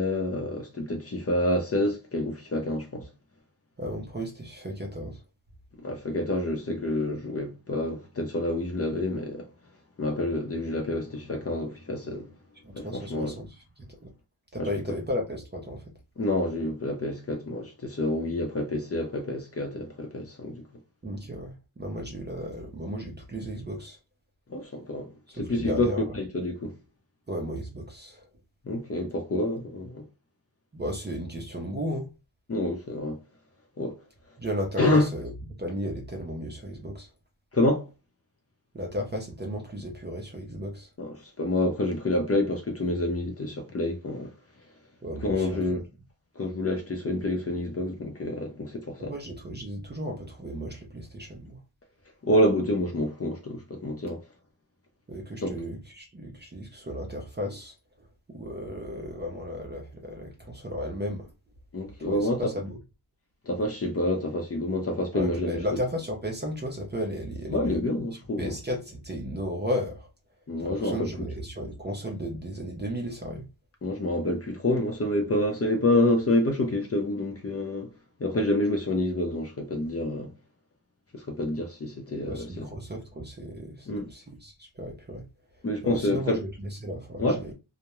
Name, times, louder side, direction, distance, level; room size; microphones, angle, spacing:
voice 1, 0.0-3.1 5.8-9.5 10.0-12.3 12.7-13.4 14.6-14.7 16.2-20.6 24.5-25.1 25.3-26.7 28.7-30.0 32.5-33.2 33.8-34.0 34.8-35.1 37.5-37.8 41.0-44.3 45.2-45.8 46.4-49.1 52.2-54.2 55.4-55.5 61.7-62.4 63.5-65.6 67.5-68.6 70.5-71.1 73.8-77.9 78.2-80.3 81.1-82.7 83.9-84.1 85.6-86.4 87.2-87.4, left 1 dB, 30° left, 0.7 m, -28 dB
voice 2, 3.8-5.2 12.6-13.5 14.0-14.1 14.5-15.8 21.0-24.0 25.4-26.0 27.3-28.3 30.7-32.1 34.4-35.3 35.6-37.1 38.7-40.9 45.0-45.6 49.1-51.6 55.1-57.7 58.3-61.3 62.0-62.8 65.1-67.8 68.4-70.1 70.6-73.5 82.2-85.2 85.8-87.5, equal, 20° right, 0.6 m, -34 dB
2.4 x 2.1 x 2.9 m
wide cardioid pair, 120°, 47 cm